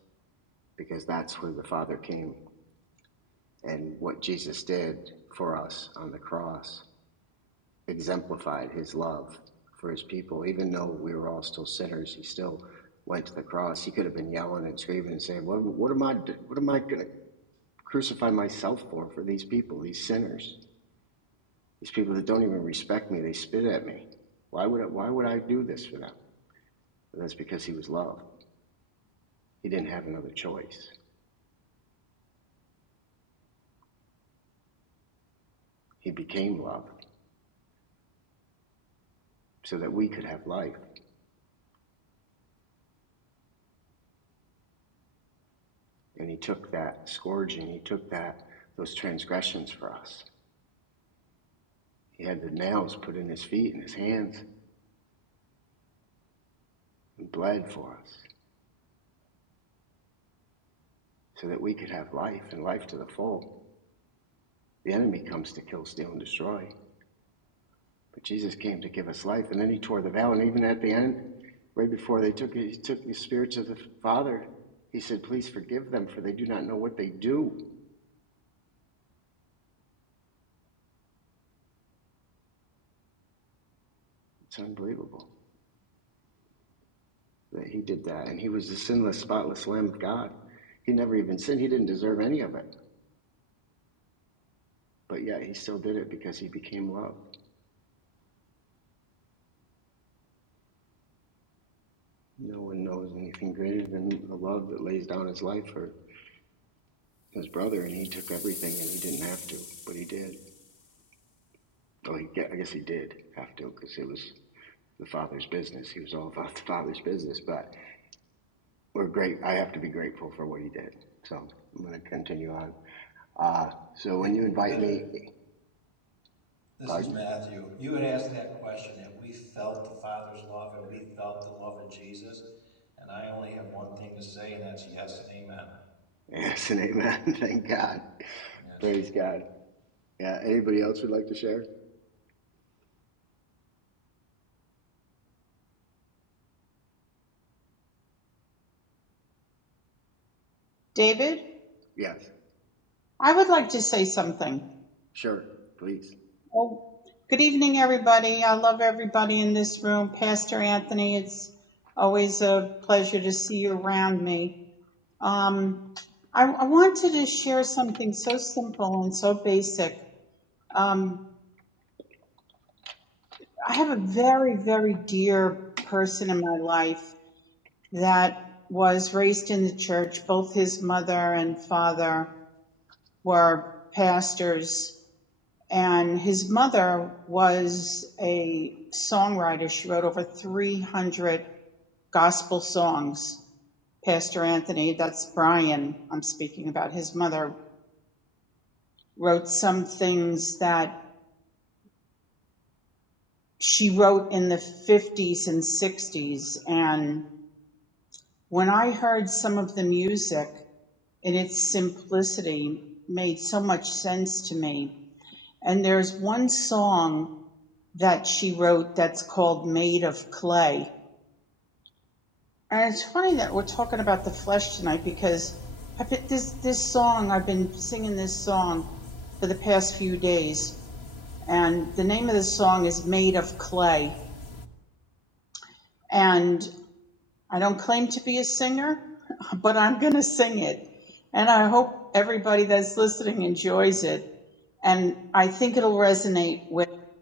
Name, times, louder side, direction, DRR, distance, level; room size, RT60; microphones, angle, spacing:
voice 1, 0.8-2.4 3.6-5.0 5.3-6.8 7.9-9.4 9.8-12.8 13.1-17.1 17.9-20.6 21.8-24.0 24.5-26.1 27.1-28.2 29.6-30.9 36.0-36.8 39.6-40.8 46.1-50.2 52.2-54.4 57.2-58.3 61.4-63.4 64.8-66.7 68.2-71.2 71.8-74.5 74.9-77.5 84.5-85.3 87.5-92.7 95.1-97.1 102.4-106.3 107.3-110.4 112.0-114.7 115.0-118.0 118.9-120.9 121.2-125.0 126.9-127.2 136.3-139.4 140.2-141.7 152.0-152.2 155.1-155.5 155.8-156.1 172.8-172.9 173.7-173.8 175.8-175.9, right 5 dB, 90° right, 11 dB, 1.6 m, -31 dB
sound 1, 107.5-110.7, left 5 dB, 65° left, 1.5 m, -39 dB
voice 2, 126.8-132.4 133.0-135.7 138.5-138.9, right 1 dB, 70° right, 3 dB, 7.1 m, -37 dB
voice 3, 151.0-151.4 153.2-154.6 156.5-156.8 157.3-161.5 162.0-164.5 165.2-166.0 166.3-170.0 170.7-171.2 173.6-175.6 175.9-177.0 177.9-178.4 178.7-182.3 183.2-183.6 183.9-184.9 185.7-191.4 192.1-193.4 194.0-197.5 199.2-200.9 203.6-207.2 208.5-210.5 211.2-212.8 213.1-214.9 215.2-217.3 217.9-220.9 222.7-225.5 226.0-228.9 229.4-230.7 231.5-234.2 236.1-236.7 237.5-239.0 239.3-240.8 241.3-244.2 244.8-246.8, equal, 5° left, 10 dB, 1.0 m, -24 dB
sound 2, 223.3-234.7, left 2 dB, 85° left, 2.1 m, -40 dB
30.0 x 18.5 x 9.2 m, 0.92 s
omnidirectional pair, 1.0 m